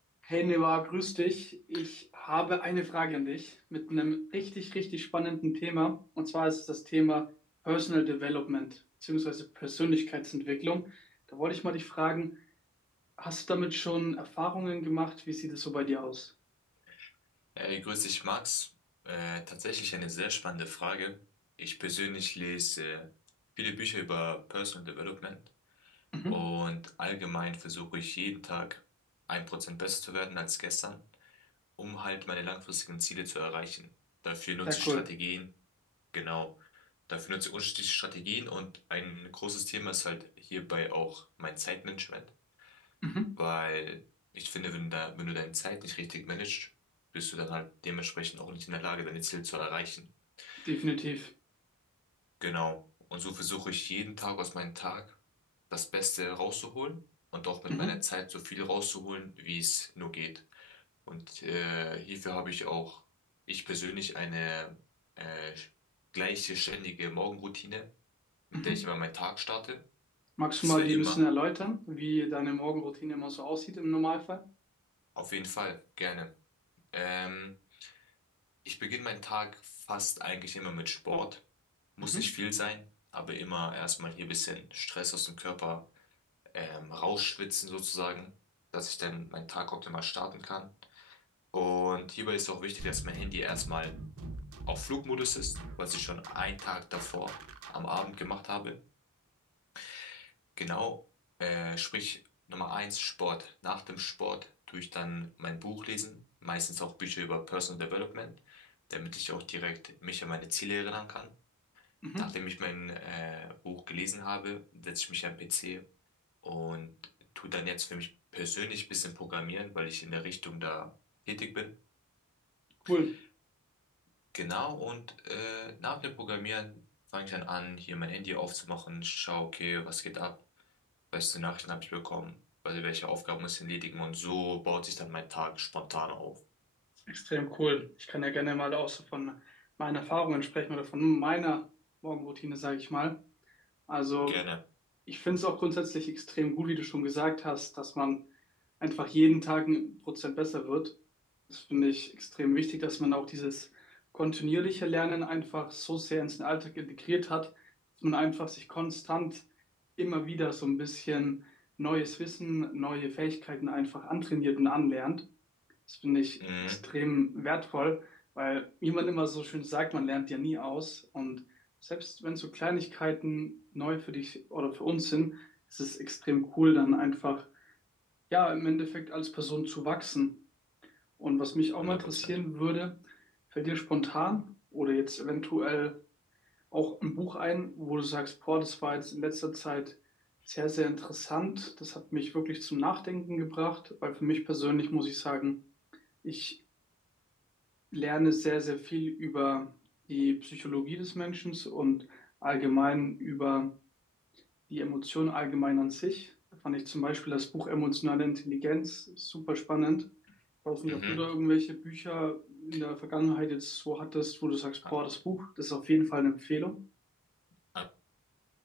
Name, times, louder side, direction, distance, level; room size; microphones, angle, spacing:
voice 1, 0.2-7.2 7.6-12.3 13.2-16.3 26.1-26.4 34.7-35.0 43.0-43.4 50.6-51.3 57.7-57.9 68.5-68.8 70.4-74.4 82.0-82.2 112.0-112.3 122.9-123.2 137.1-141.6 142.0-143.2 143.9-144.4 145.1-148.2 148.8-150.9 151.5-157.5 158.0-159.4 160.0-161.4 161.8-165.2 165.9-166.4 166.6-171.4 171.8-177.4 178.3-180.3 181.2-183.0 183.5-186.0 186.7-189.9 190.5-195.5 196.2-196.6 197.9-199.7 200.1-203.7 204.7-206.3 206.6-210.1 210.7-216.8, left 1 dB, 5° left, 0.4 m, -32 dB
voice 2, 17.6-18.7 19.0-21.2 21.6-23.1 23.6-25.4 25.8-26.0 26.3-28.8 29.3-31.0 31.8-33.8 34.2-35.5 36.1-42.2 42.6-42.8 43.4-44.0 44.3-46.7 47.1-50.1 50.4-50.9 52.4-52.8 53.1-55.0 55.7-57.0 57.3-63.0 63.5-64.7 65.2-65.7 66.1-67.8 68.5-69.8 70.6-71.2 75.2-76.3 76.9-77.5 77.8-78.0 78.6-81.4 82.0-82.8 83.1-85.8 86.5-88.3 88.7-91.2 91.5-93.9 94.7-97.3 97.7-98.8 99.7-100.3 100.6-101.0 101.4-102.2 102.5-104.4 104.7-111.3 112.2-115.8 116.4-116.9 117.4-118.1 118.3-120.9 121.3-121.7 122.8-122.9 124.3-126.7 127.1-130.3 131.1-132.3 132.6-136.3 144.3-144.6 166.4-166.8 181.8-182.0 182.2-182.3 210.9-211.2 212.7-212.8 217.7-217.8, left 5 dB, 80° left, 0.7 m, -36 dB
sound 1, 92.8-98.3, right 2 dB, 70° right, 0.5 m, -43 dB
3.1 x 2.3 x 3.3 m
head